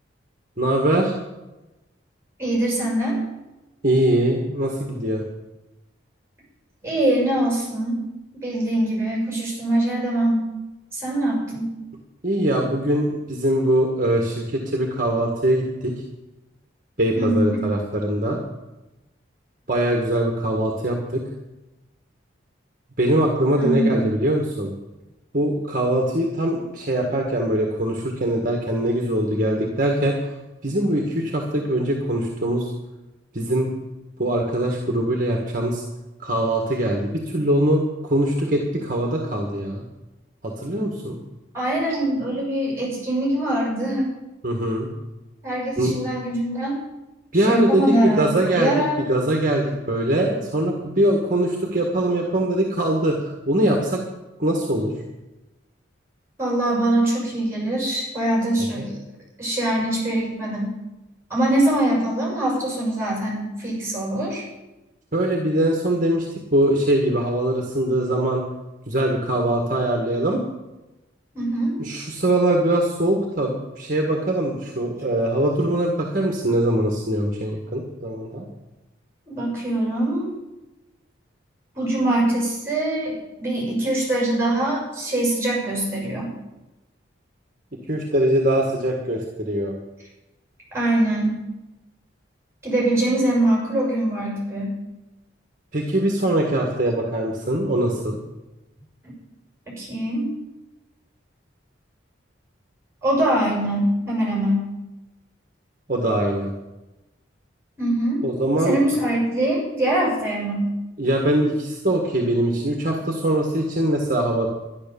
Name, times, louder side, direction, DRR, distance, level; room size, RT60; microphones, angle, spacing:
voice 1, 0.6-1.1 3.8-5.2 12.2-15.9 17.0-18.4 19.7-21.2 23.0-24.7 25.3-30.3 30.6-32.7 33.3-33.7 34.2-35.8 36.2-39.8 40.4-41.2 44.4-44.9 45.8-45.9 47.3-48.8 49.1-54.0 54.4-54.9 65.1-66.3 66.5-68.4 68.9-70.4 71.8-78.5 87.9-89.7 95.7-98.2 105.9-106.5 108.2-108.8 111.0-114.5, right 1 dB, 45° right, 1 dB, 1.7 m, -22 dB
voice 2, 2.4-3.2 6.8-8.0 8.3-10.4 10.9-11.7 17.1-17.6 23.6-24.0 41.5-44.1 45.4-46.8 47.3-48.9 56.4-59.0 59.4-60.7 61.3-64.4 71.3-71.7 79.3-80.3 81.7-86.3 90.7-91.3 92.6-94.7 99.0-99.1 99.7-100.3 103.0-104.6 107.8-108.2 108.6-110.7, right 1 dB, 15° right, -3 dB, 6.3 m, -23 dB
12.0 x 11.0 x 7.1 m, 1.0 s
head